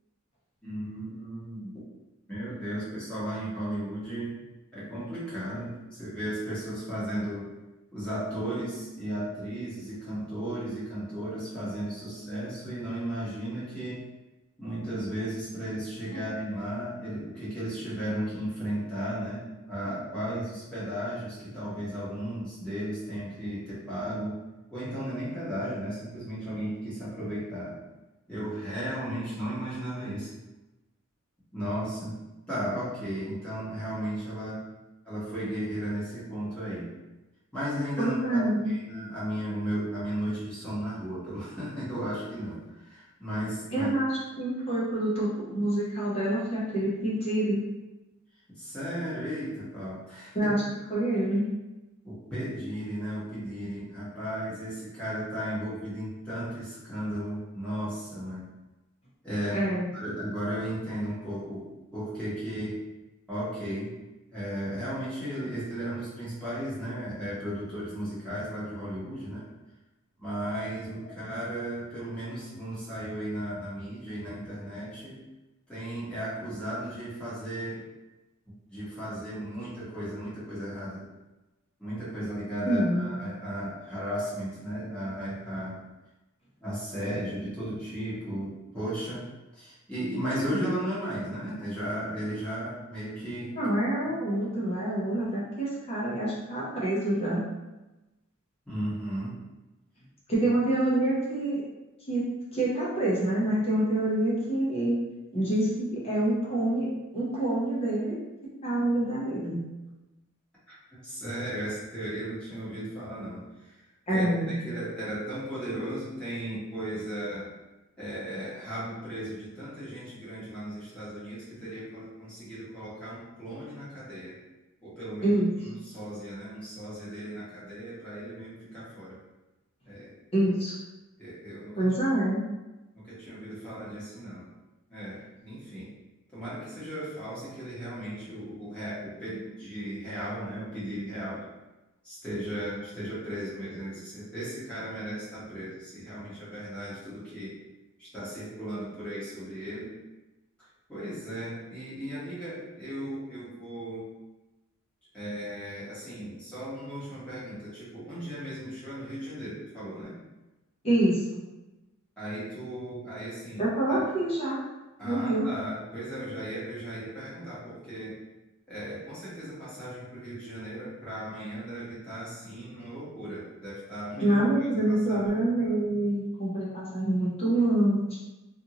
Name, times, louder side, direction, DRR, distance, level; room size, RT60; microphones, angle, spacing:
voice 1, 0.6-1.7 2.3-4.4 4.7-7.5 7.9-14.0 14.6-24.4 24.7-27.7 28.3-30.3 31.5-32.2 32.5-34.6 35.0-36.9 37.5-43.9 48.6-50.5 52.0-58.5 59.2-59.6 59.9-61.7 61.9-62.8 63.3-63.9 64.3-69.4 70.2-75.2 75.7-77.8 78.7-81.0 81.8-85.8 86.6-93.6 98.7-99.3 111.0-113.7 114.1-117.5 118.0-124.4 124.8-129.2 129.9-130.1 130.4-130.5 131.2-131.8 132.9-134.5 134.9-135.9 136.3-141.5 142.0-147.6 148.0-149.9 150.9-154.1 155.1-160.2 162.2-164.0 165.0-168.2 168.7-174.4 174.8-175.4, equal, 5° left, -11 dB, 1.2 m, -35 dB
voice 2, 38.0-38.7 43.7-44.1 44.4-47.6 50.3-50.6 50.9-51.4 59.5-59.9 82.7-83.2 93.5-97.4 100.3-101.6 102.1-102.2 102.5-104.9 105.3-108.2 108.6-109.6 114.1-114.6 125.2-125.5 130.3-130.7 131.8-132.4 160.8-161.4 163.6-164.6 165.0-165.5 174.2-178.2, right 1 dB, 30° left, -7 dB, 0.8 m, -26 dB
2.6 x 2.5 x 2.8 m, 1.0 s
head